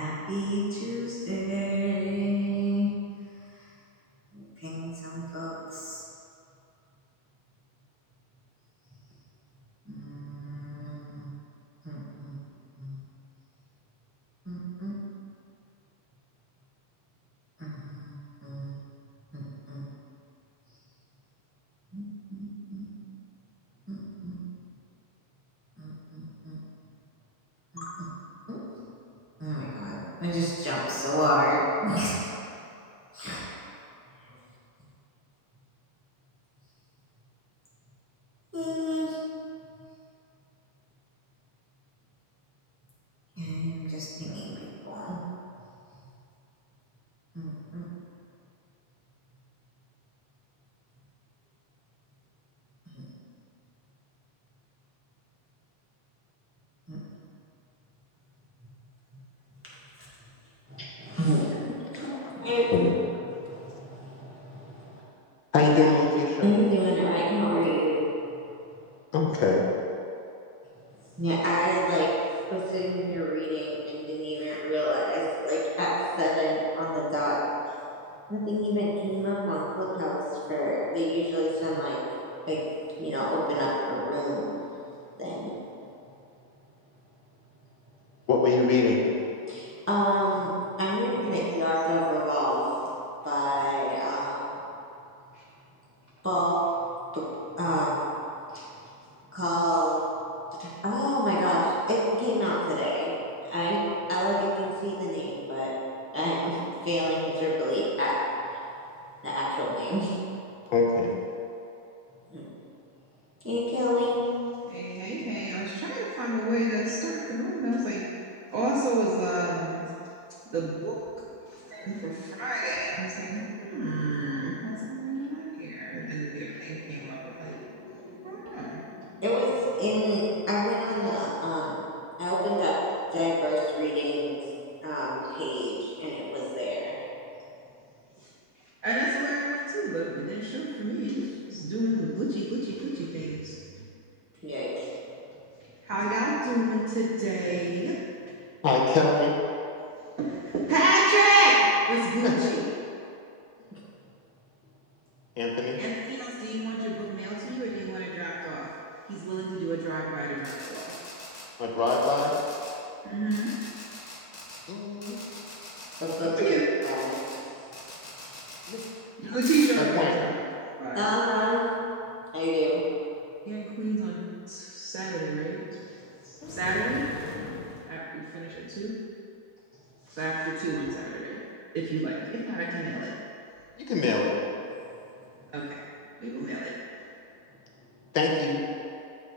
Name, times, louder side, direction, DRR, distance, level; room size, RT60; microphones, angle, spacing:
voice 1, 0.0-2.9 4.3-6.0 9.8-11.3 11.8-12.4 12.8-13.0 14.5-14.9 17.6-18.2 18.4-18.7 19.3-19.9 21.9-22.0 22.3-22.9 23.9-24.4 25.8-26.6 27.7-28.1 28.5-28.6 29.4-32.3 33.1-33.5 34.3-34.4 38.5-39.2 43.4-45.2 47.3-47.9 52.9-53.1 56.9-57.0 60.7-62.1 62.3-62.7 63.4-65.0 66.4-68.0 68.3-68.4 71.2-72.1 72.5-75.9 76.2-77.4 78.3-82.0 82.5-82.6 83.0-84.5 85.2-85.5 89.5-92.7 93.2-94.5 96.2-96.5 97.1-97.2 97.6-98.1 98.5-98.7 99.3-100.0 100.6-103.1 103.5-103.8 104.1-105.7 106.1-108.2 109.2-110.2 112.3-112.5 113.4-114.2 129.2-131.8 132.2-132.8 133.1-134.4 134.8-137.0 144.4-144.9 166.0-166.5 166.8-167.2 168.3-168.4 170.9-171.7 172.3-172.8 176.2-176.3, equal, 10° right, -7 dB, 0.8 m, -28 dB
voice 2, 65.5-66.5 69.1-69.6 88.3-89.0 110.7-111.1 124.3-124.5 125.1-125.2 126.3-126.4 126.9-129.2 148.6-149.4 152.2-152.5 155.4-155.8 161.6-162.3 164.7-165.2 168.7-168.8 169.2-169.4 169.8-170.2 183.8-184.3 188.1-188.6, left 3 dB, 70° left, -1 dB, 1.5 m, -25 dB
voice 3, 114.7-118.0 118.5-119.8 120.5-121.0 121.7-127.5 128.2-128.8 138.2-138.3 138.8-143.8 145.8-148.0 150.2-152.6 155.7-158.7 159.1-161.1 163.0-163.5 166.4-166.6 169.2-170.3 170.8-171.1 173.4-174.2 174.5-175.6 176.5-177.0 177.9-178.9 180.1-181.4 181.7-183.1 185.5-185.8 186.2-186.7, right 2 dB, 65° right, -4 dB, 0.8 m, -29 dB
sound 1, 160.4-161.4 161.9-162.7 163.3-164.6 165.0-166.2 166.8-167.4 167.7-168.9 169.4-169.7, left 1 dB, 50° left, 0.5 m, -42 dB
sound 2, 176.4-177.9, left 3 dB, 85° left, 1.9 m, -38 dB
7.0 x 5.1 x 4.7 m, 2.6 s
omnidirectional pair, 2.4 m